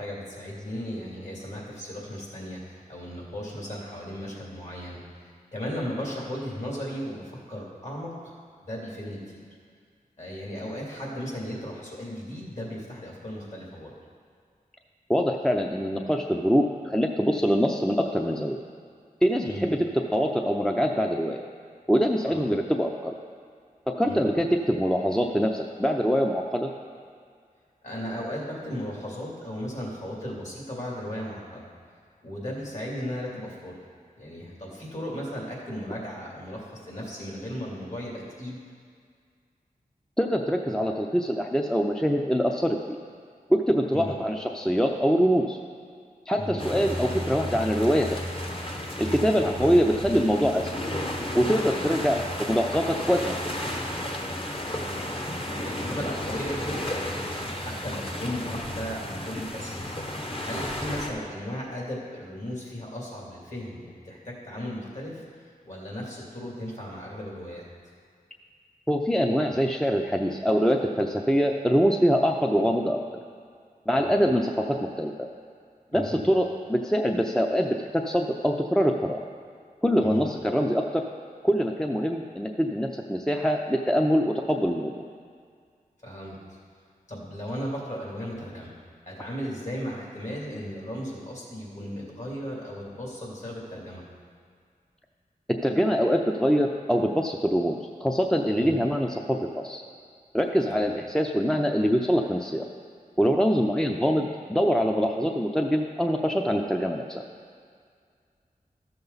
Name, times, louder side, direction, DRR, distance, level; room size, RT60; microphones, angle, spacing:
voice 1, 0.0-8.3 8.6-9.4 10.2-13.9 19.4-19.6 22.3-22.4 24.0-24.2 27.8-31.7 32.2-33.8 34.2-38.6 43.9-44.1 46.4-46.6 49.3-49.6 54.7-55.0 55.3-65.2 65.6-67.6 73.9-74.1 75.9-76.2 80.0-80.2 86.0-86.4 87.1-88.7 89.1-94.0 98.6-98.8 100.7-100.9, equal, 50° left, -4 dB, 2.8 m, -36 dB
voice 2, 15.1-18.6 19.2-19.8 20.1-21.4 21.9-23.1 24.0-26.7 40.2-43.0 43.5-45.6 46.3-48.1 49.0-50.8 51.3-53.3 68.9-73.0 73.9-74.5 75.0-75.1 75.9-79.2 79.8-81.0 81.4-84.9 95.6-99.8 100.3-102.6 103.2-107.2, equal, 5° left, 2 dB, 0.5 m, -24 dB
sound 1, 46.6-61.1, left 1 dB, 35° left, 1.2 m, -33 dB
13.0 x 6.9 x 4.0 m, 2.1 s
wide cardioid pair, 60°, 15 cm